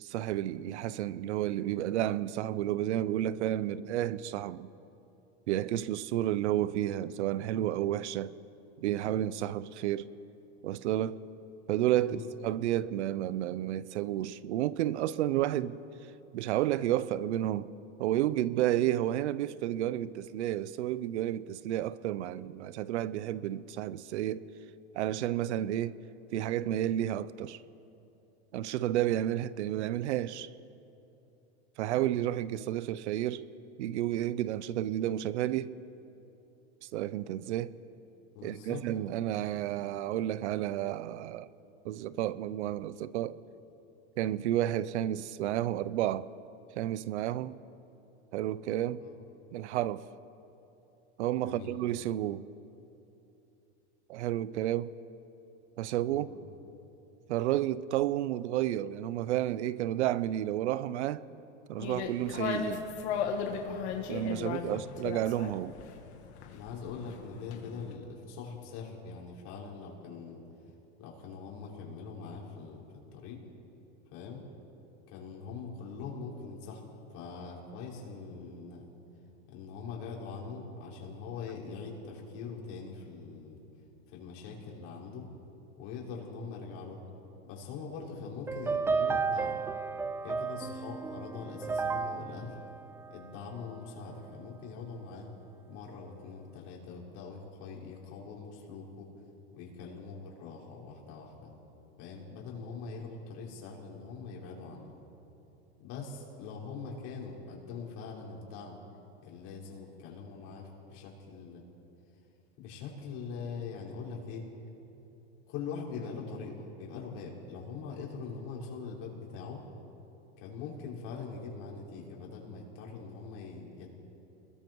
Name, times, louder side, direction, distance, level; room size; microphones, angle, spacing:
voice 1, 0.0-4.7 5.5-8.3 8.8-10.1 10.6-11.2 11.7-15.8 16.3-17.7 18.0-24.4 24.9-25.9 26.3-27.6 28.5-30.5 31.8-33.5 33.8-35.8 36.8-37.7 38.4-41.5 41.8-43.4 44.2-46.3 46.8-47.6 48.3-49.0 49.5-50.0 51.2-52.5 54.1-54.9 55.8-56.3 57.3-61.2 61.7-62.8 64.1-65.7, right 13 dB, 80° right, 0.8 m, -31 dB
voice 2, 12.0-12.3 38.3-38.8 49.0-49.1 51.4-51.7 56.1-56.4 64.4-64.8 66.5-70.4 71.0-72.8 73.1-73.4 74.1-74.4 75.1-76.8 77.1-78.9 79.5-83.6 84.1-85.3 85.8-87.0 87.4-89.6 90.2-92.6 93.1-95.3 95.7-99.1 99.5-101.5 102.0-104.9 105.8-108.8 109.2-111.6 112.6-114.4 115.5-119.6 120.4-123.9, left 5 dB, 55° left, 5.4 m, -42 dB
sound 1, 61.8-67.9, left 7 dB, 75° left, 2.5 m, -36 dB
sound 2, 88.5-93.8, right 5 dB, 5° right, 0.4 m, -33 dB
28.5 x 21.5 x 4.7 m
supercardioid pair, 130°, 34 cm